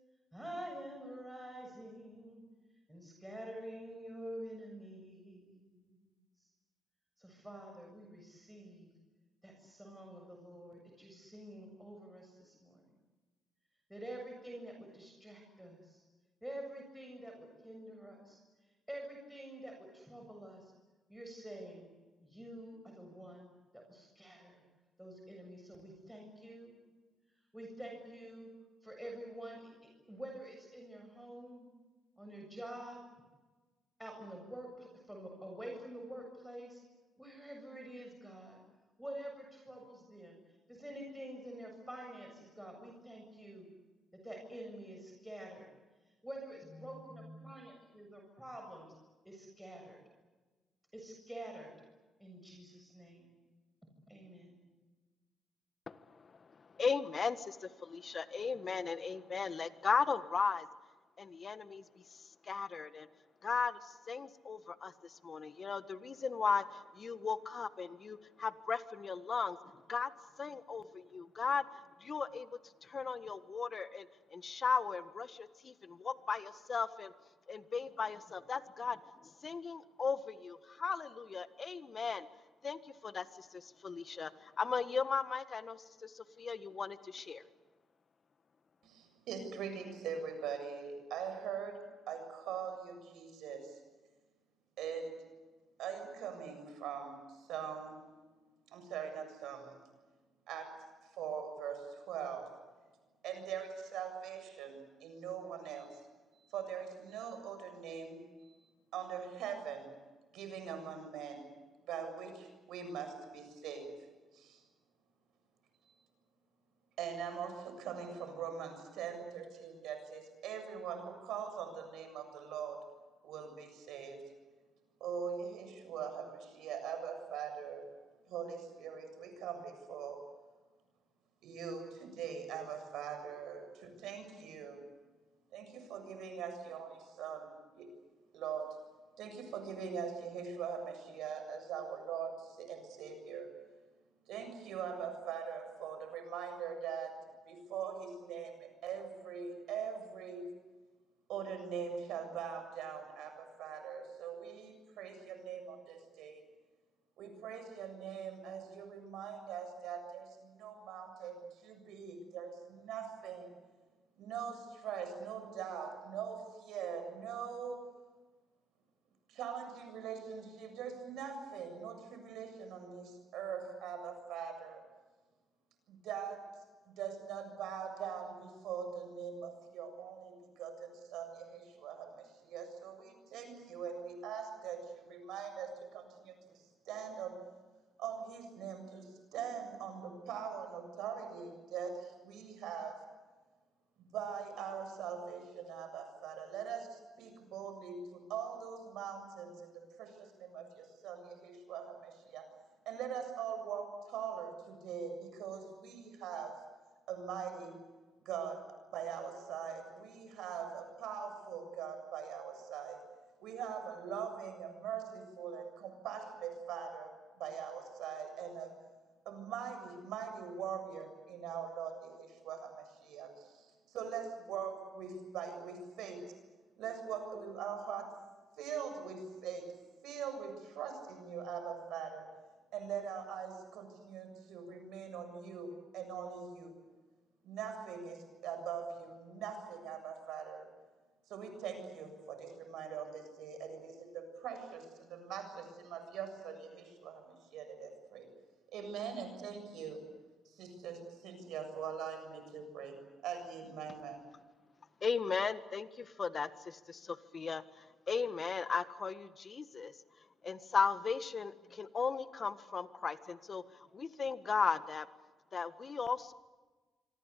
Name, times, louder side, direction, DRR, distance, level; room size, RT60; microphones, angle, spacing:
voice 1, 0.3-2.4 2.9-6.5 7.2-8.9 9.4-12.8 13.9-16.0 16.4-18.4 18.9-20.7 21.1-21.9 22.2-24.6 25.0-26.8 27.5-28.5 28.8-29.7 30.1-31.7 32.2-33.0 34.0-36.8 37.2-38.6 39.0-40.4 40.7-43.7 44.1-45.7 46.2-48.9 49.2-50.0 50.9-51.7 52.2-53.4 54.1-54.7, right 1 dB, 5° right, 1 dB, 7.4 m, -48 dB
voice 2, 55.9-60.7 61.2-61.8 62.1-63.1 63.4-69.6 69.9-70.1 70.4-71.6 72.0-72.5 72.8-77.1 77.5-82.3 82.6-87.4 255.0-259.9 260.4-263.6 263.9-265.1 265.5-266.3, left 5 dB, 40° left, 12 dB, 1.5 m, -36 dB
voice 3, 88.8-91.8 92.1-93.8 94.8-95.1 95.8-98.0 98.7-99.7 100.5-100.7 101.1-102.5 103.2-105.9 106.3-108.6 108.9-109.9 110.3-111.5 111.9-113.9 114.3-114.6 115.8-115.9 117.0-122.8 123.2-124.2 125.0-127.8 128.3-130.2 131.4-134.8 135.5-137.9 138.3-138.7 139.2-143.5 144.3-147.2 147.5-150.5 151.3-156.4 157.2-163.5 164.2-167.8 169.3-174.8 175.9-176.4 176.9-187.3 188.0-193.0 194.0-199.7 200.0-202.5 202.9-206.5 207.1-207.8 208.3-208.6 208.9-213.0 213.4-217.1 217.4-218.7 219.3-226.2 226.8-228.1 228.6-229.7 230.0-232.3 232.7-236.8 237.4-240.7 241.3-248.3 248.7-250.0 250.5-252.9 253.2-254.2, right 7 dB, 85° right, 7 dB, 7.3 m, -42 dB
26.5 x 25.0 x 8.4 m, 1.3 s
cardioid pair, 90°, 0 cm